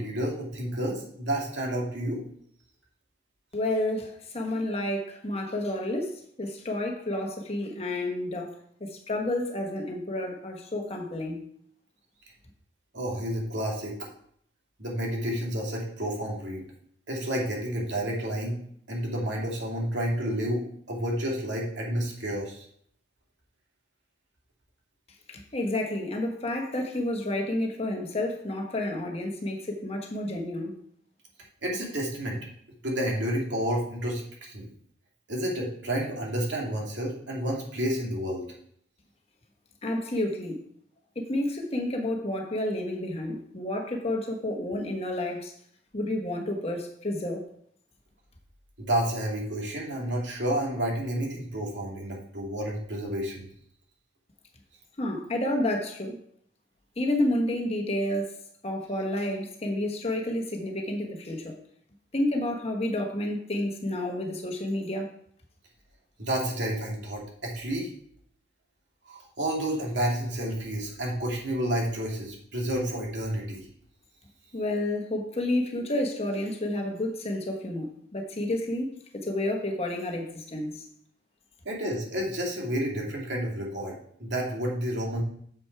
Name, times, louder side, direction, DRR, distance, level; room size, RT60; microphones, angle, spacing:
voice 1, 0.0-2.2 12.9-14.0 14.8-16.6 17.1-18.6 18.9-22.7 31.6-32.4 32.8-34.7 35.3-38.4 48.8-53.4 66.2-67.9 69.1-73.7 81.6-85.2, equal, 70° right, -2 dB, 2.4 m, -30 dB
voice 2, 3.5-8.5 8.8-11.4 25.3-30.8 39.8-40.6 41.1-45.5 45.9-47.5 55.0-56.2 57.0-61.6 62.1-65.1 74.5-80.9, left 1 dB, 35° left, 2 dB, 1.1 m, -30 dB
7.0 x 6.2 x 4.6 m, 0.64 s
head